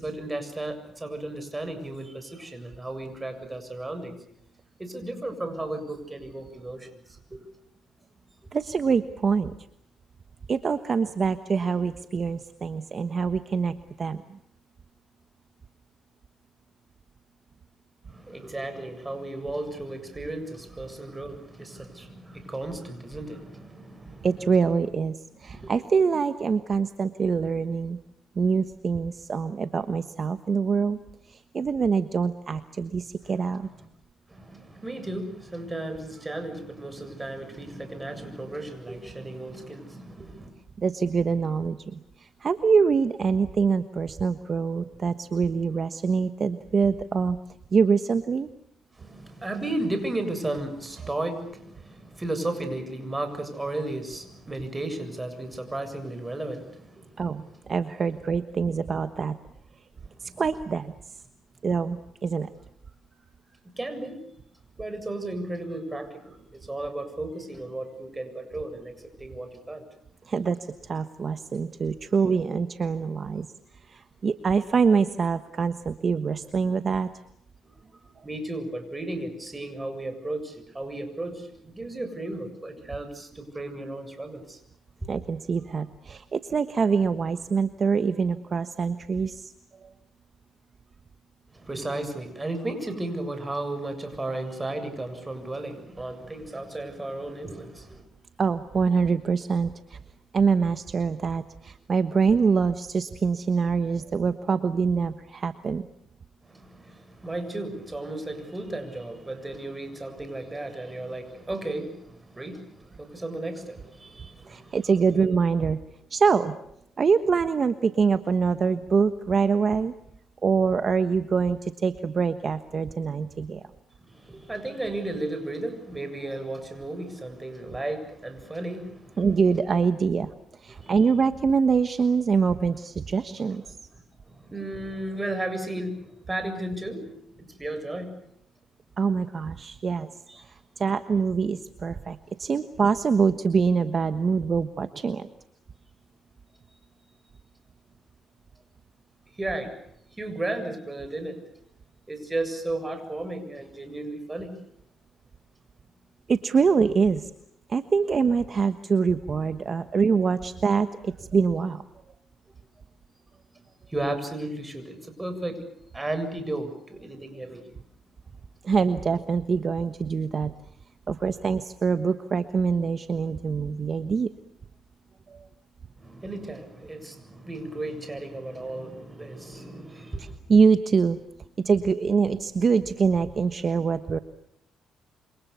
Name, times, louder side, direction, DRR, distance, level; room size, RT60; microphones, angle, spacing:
voice 1, 0.0-4.2 4.8-7.0 7.3-7.4 18.1-24.6 25.5-25.7 33.2-33.3 34.3-40.5 49.0-57.2 60.1-60.4 63.8-64.2 64.8-69.8 78.2-84.6 91.5-98.0 106.4-114.8 124.0-129.2 130.7-131.0 133.5-133.6 133.9-137.1 137.4-138.1 140.3-140.4 149.4-149.7 150.2-151.4 152.1-154.5 163.9-165.6 165.9-167.6 176.0-180.4, right 2 dB, 15° right, 8 dB, 7.4 m, -34 dB
voice 2, 8.5-9.5 10.5-14.4 24.2-28.0 28.3-31.0 31.3-33.7 40.8-47.4 47.7-48.5 57.2-57.4 57.7-59.4 60.2-60.9 61.6-62.5 70.3-73.5 73.9-77.1 85.1-89.5 89.8-89.9 98.4-100.0 100.3-105.9 114.5-115.8 116.1-116.6 117.0-119.9 120.4-123.6 129.2-130.3 130.6-133.8 139.0-140.1 140.4-145.3 156.3-157.3 157.7-161.8 168.6-170.5 171.1-174.3 175.3-175.5 180.2-181.2 181.6-184.2, right 5 dB, 45° right, 10 dB, 1.3 m, -25 dB
27.5 x 27.0 x 7.0 m, 0.75 s
cardioid pair, 90°, 0 cm